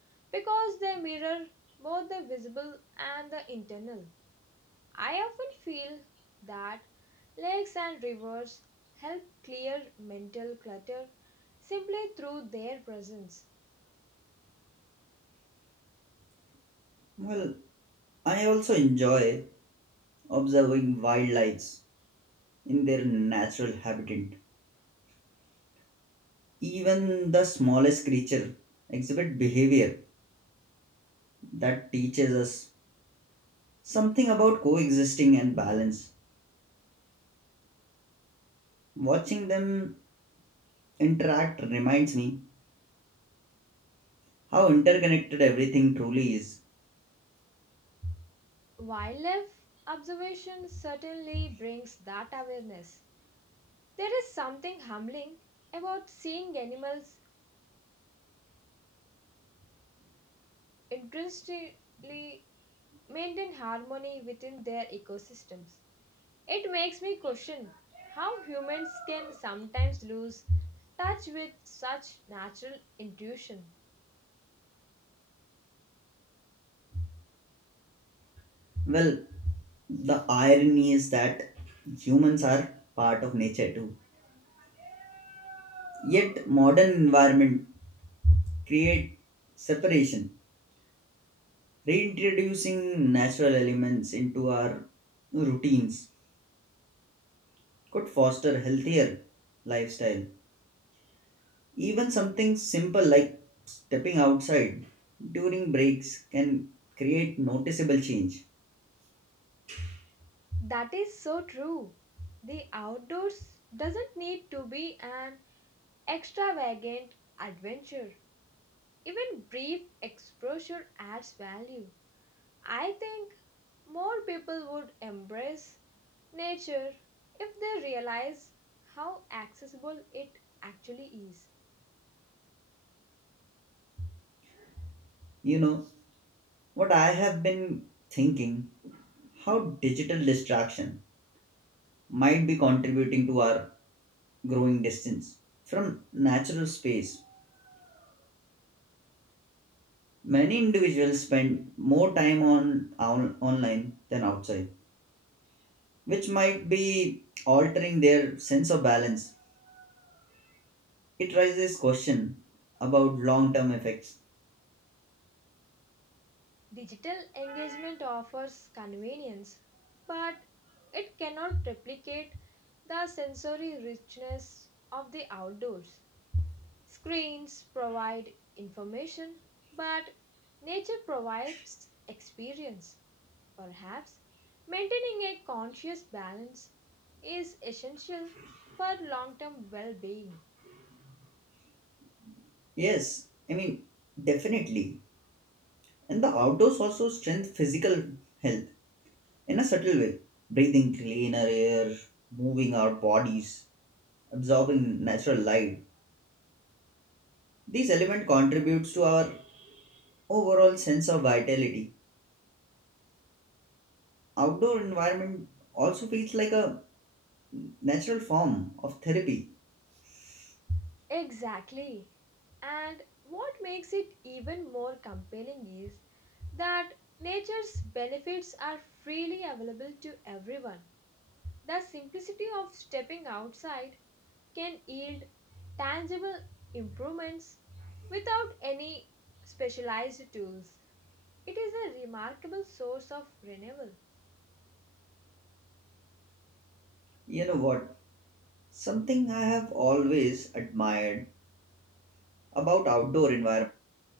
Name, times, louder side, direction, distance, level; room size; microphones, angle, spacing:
voice 1, 0.3-1.5 1.8-4.1 5.0-6.0 6.4-6.8 7.4-8.6 9.0-11.1 11.6-13.4 48.8-49.6 49.9-53.0 54.0-55.4 55.7-57.1 60.9-61.7 62.0-62.4 63.1-65.7 66.5-67.7 68.1-70.4 71.0-73.7 110.6-111.9 112.4-115.4 116.1-117.1 117.4-118.1 119.0-121.9 122.6-123.3 123.9-125.7 126.3-127.0 127.4-128.5 128.9-130.3 130.6-131.4 166.7-169.6 170.1-170.4 170.9-172.3 172.8-174.7 174.9-176.0 177.0-179.4 179.7-180.1 180.6-181.7 182.1-182.9 183.6-184.0 184.7-186.7 187.2-188.3 188.8-190.4 221.1-222.0 222.6-225.9 226.5-226.9 227.2-230.8 231.6-233.9 234.5-235.3 235.8-236.4 236.7-237.5 238.1-239.0 239.6-240.6 241.5-244.0, right 2 dB, 15° right, 1.6 m, -38 dB
voice 2, 17.2-17.6 18.2-19.5 20.3-21.8 22.7-24.3 26.6-28.5 28.9-30.0 31.5-32.6 33.8-36.1 39.0-40.0 41.0-42.4 44.5-46.5 68.0-68.4 69.1-69.2 78.9-79.3 79.9-81.5 81.9-83.9 84.8-87.7 88.2-88.4 88.7-89.1 89.6-90.3 91.9-94.8 95.3-96.1 97.9-99.2 99.7-100.3 101.8-103.4 103.7-104.9 105.2-106.7 107.0-108.4 109.7-110.0 135.4-135.9 136.8-137.8 138.1-139.0 139.4-141.0 142.1-143.7 144.4-145.3 145.7-147.4 150.2-154.7 156.1-159.3 159.7-159.8 161.2-162.4 162.8-164.1 167.5-167.9 192.8-193.2 193.5-193.8 194.2-195.0 196.1-198.2 198.4-198.7 199.5-200.2 200.5-202.0 202.3-203.6 204.3-205.8 207.7-209.7 210.3-211.9 214.4-215.5 215.7-216.8 217.5-219.5 220.2-220.4 247.3-247.9 248.7-251.3 252.5-253.7, right 2 dB, 35° right, 1.2 m, -26 dB
8.4 x 5.2 x 3.8 m
head